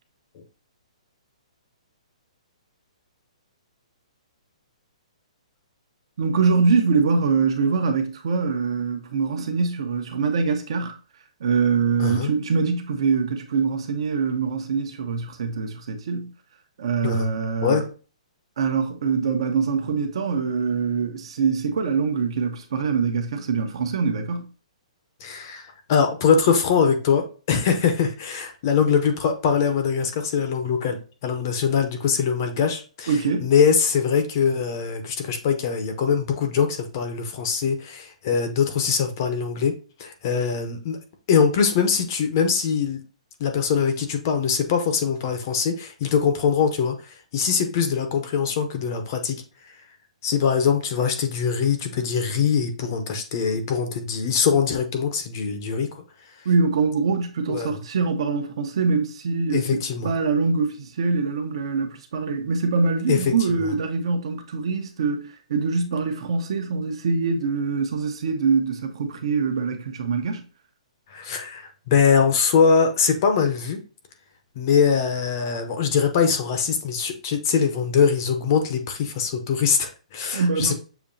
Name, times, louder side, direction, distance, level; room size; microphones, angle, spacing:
voice 1, 6.2-10.9 11.4-16.3 16.8-17.8 18.6-24.5 33.1-33.5 56.4-70.5 80.3-80.7, right 5 dB, 50° right, 0.9 m, -24 dB
voice 2, 25.2-33.1 33.4-39.7 40.0-41.0 41.3-43.0 43.4-49.4 50.2-55.9 57.5-57.7 59.5-60.1 63.1-63.7 71.1-73.8 74.6-80.7, left 6 dB, 30° left, 0.7 m, -22 dB
6.9 x 2.8 x 2.7 m
hypercardioid pair, 175°, 4 cm